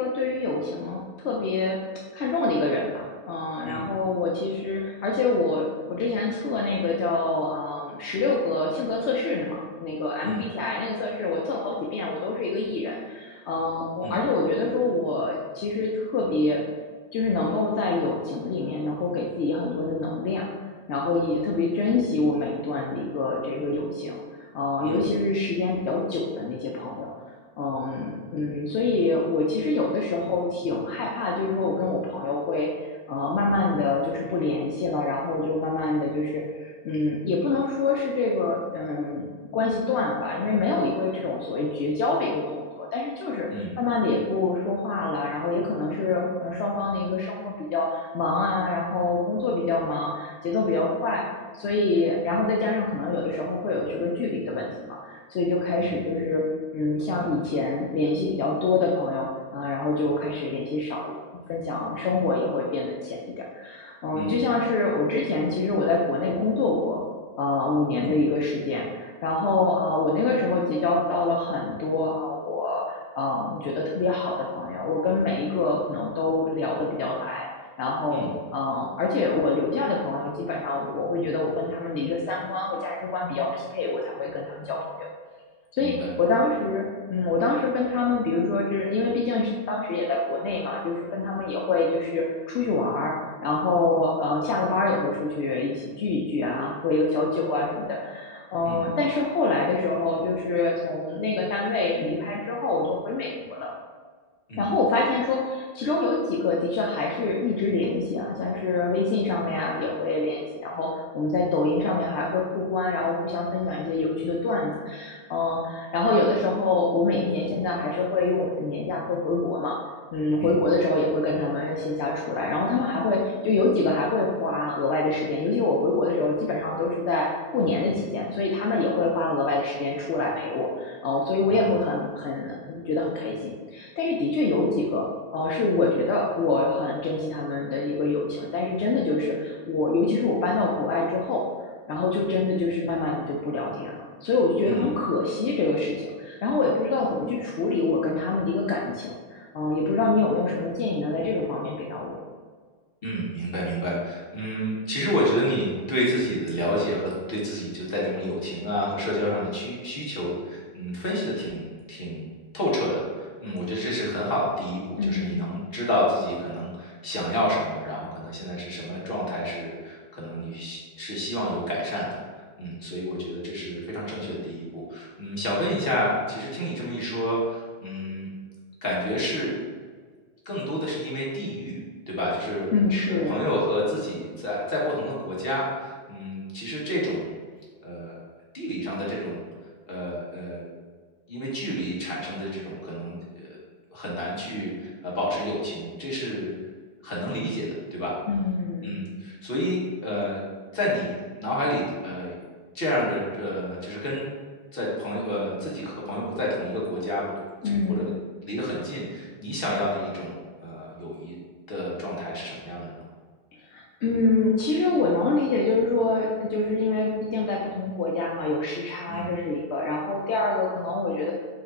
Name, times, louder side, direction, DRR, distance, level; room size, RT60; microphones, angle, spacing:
voice 1, 0.0-1.8 2.1-16.6 17.1-20.5 20.9-27.1 27.6-32.7 33.1-39.3 39.5-51.2 51.5-56.4 56.7-61.2 61.5-63.2 63.5-67.0 67.4-77.5 77.8-84.9 85.7-103.7 104.6-119.8 120.1-127.3 127.5-135.1 135.3-141.4 141.9-152.1 165.0-165.4 182.7-183.4 198.3-198.9 207.6-208.1 213.7-221.3, left 3 dB, 85° left, -1 dB, 0.9 m, -26 dB
voice 2, 85.8-86.1 98.6-98.8 104.5-104.6 120.4-120.6 131.5-131.7 144.6-144.9 153.0-172.2 172.6-178.3 178.8-179.5 180.4-181.8 182.1-182.7 183.1-187.3 187.8-188.2 188.5-189.4 189.9-190.6 191.3-193.6 193.9-196.5 197.0-198.1 198.8-200.4 200.7-202.3 202.7-204.3 204.7-207.3 207.6-208.1 208.4-211.4 211.7-212.9 219.1-219.3, equal, 60° left, -5 dB, 1.4 m, -29 dB
5.1 x 2.5 x 4.0 m, 1.5 s
omnidirectional pair, 1.1 m